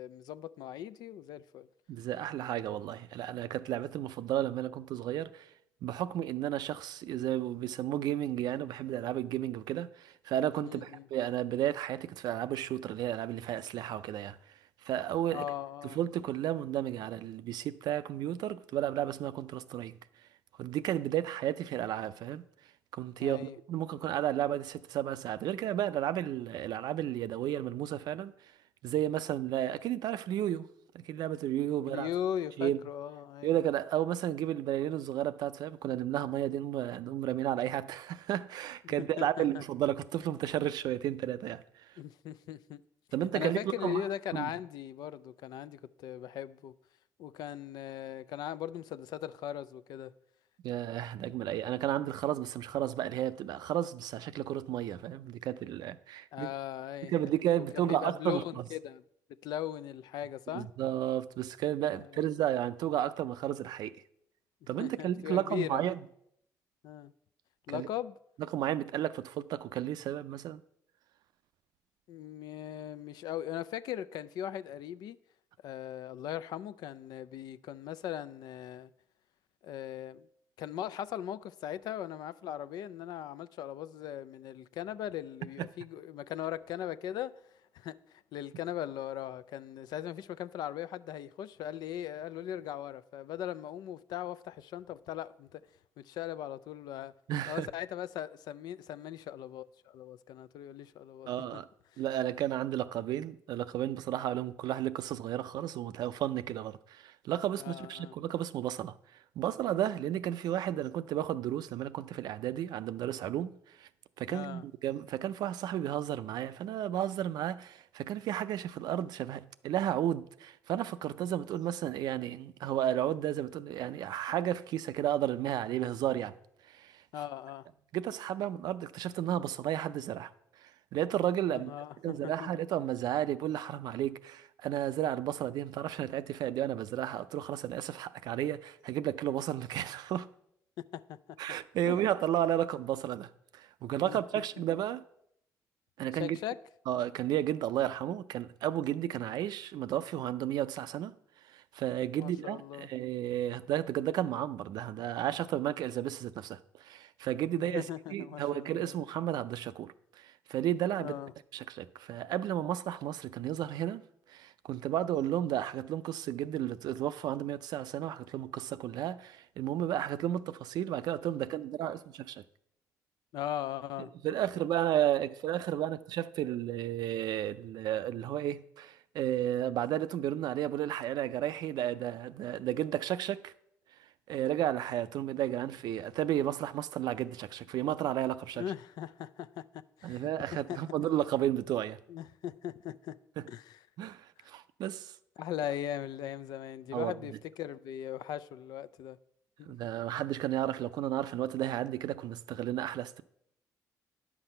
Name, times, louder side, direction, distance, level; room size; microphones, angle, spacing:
voice 1, 0.0-1.7 10.6-11.1 15.3-16.0 23.2-23.6 31.9-33.6 38.8-39.6 42.0-42.8 43.3-46.7 47.2-50.1 56.3-57.1 57.6-59.0 59.4-60.7 61.9-62.3 64.8-65.9 66.8-67.1 67.7-68.1 72.1-75.2 75.6-78.9 79.6-80.3 80.6-87.3 87.7-95.6 96.0-97.1 97.5-101.3 107.6-108.1 114.3-114.6 127.1-127.7 131.5-132.5 140.8-141.2 141.8-142.0 144.1-144.2 146.2-146.6 152.2-152.9 157.6-158.9 161.0-161.3 173.3-174.1 188.5-189.7 190.0-190.3 190.7-190.8 192.1-193.2 193.5-193.8 195.4-199.2 199.6-199.7, left 11 dB, 80° left, 0.3 m, -39 dB
voice 2, 1.9-5.5 5.8-14.4 14.8-15.5 15.9-20.0 20.6-22.4 22.9-28.3 28.8-30.7 30.9-32.1 32.6-32.8 33.4-41.6 43.1-44.0 44.3-44.5 50.6-56.5 57.1-58.4 60.5-63.9 64.7-66.0 67.7-67.9 68.5-70.6 85.6-85.7 97.3-97.7 101.3-101.7 102.0-109.0 109.4-113.5 113.8-113.9 114.2-126.4 126.7-127.0 127.9-130.3 130.6-131.7 132.0-140.3 141.4-145.0 146.0-146.4 146.9-151.1 151.5-157.8 158.1-161.1 161.5-164.0 164.3-172.4 174.2-183.5 184.3-188.6 190.0-192.0 193.4-193.5 194.0-195.1 196.9-197.1 199.7-203.2, right 12 dB, 80° right, 0.4 m, -33 dB
9.9 x 5.9 x 5.4 m
cardioid pair, 95°, 7 cm